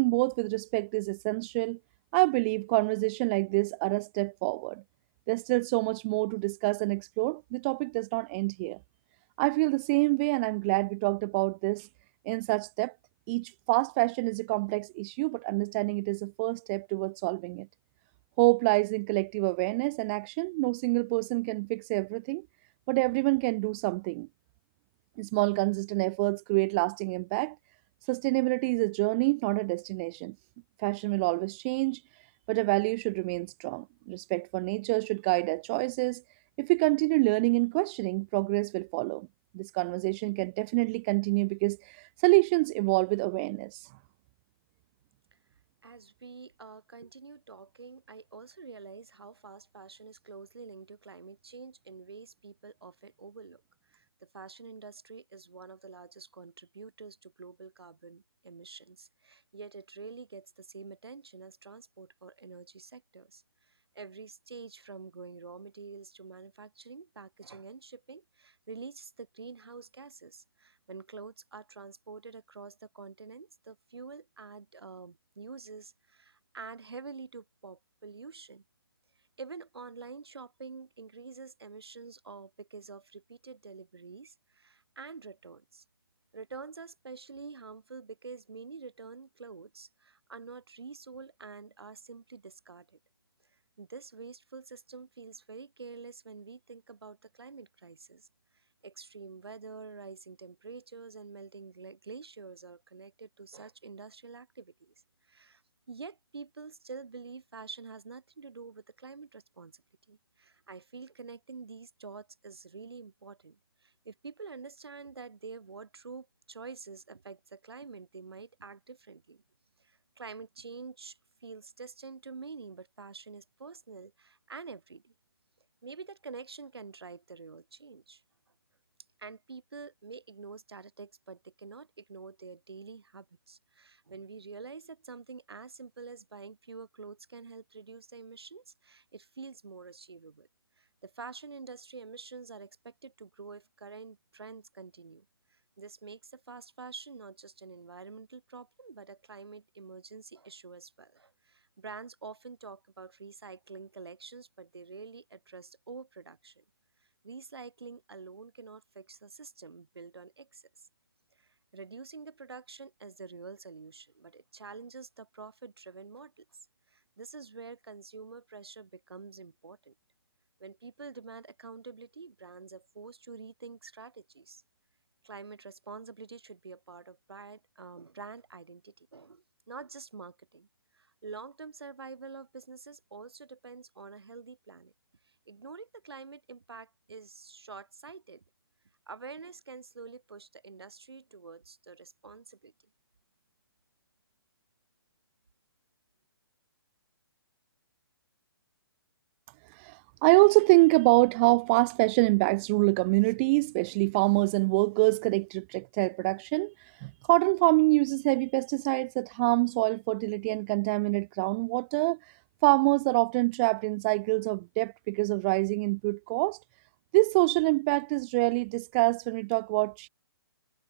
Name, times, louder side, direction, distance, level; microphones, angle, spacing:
voice 1, 0.0-1.8 2.1-4.8 5.3-8.8 9.4-11.9 12.3-12.9 13.3-17.7 18.4-22.4 22.9-24.3 25.2-27.5 28.1-30.3 30.8-32.0 32.5-36.2 36.6-39.3 39.5-43.9 199.7-206.7 207.0-212.2 212.6-216.6 217.1-220.1, right 25 dB, 30° right, 0.9 m, -26 dB
voice 2, 45.8-53.6 53.9-78.6 79.2-85.8 86.3-93.0 93.8-98.3 98.8-104.9 105.3-105.6 105.9-109.8 110.1-119.4 119.8-125.1 125.8-128.2 129.2-140.5 140.8-145.3 145.5-156.6 157.2-160.9 161.4-166.5 166.9-169.9 170.6-174.6 175.2-180.7 180.9-184.9 185.2-188.4 189.1-192.7, right 5 dB, 75° right, 7.2 m, -47 dB
hypercardioid pair, 140°, 13 cm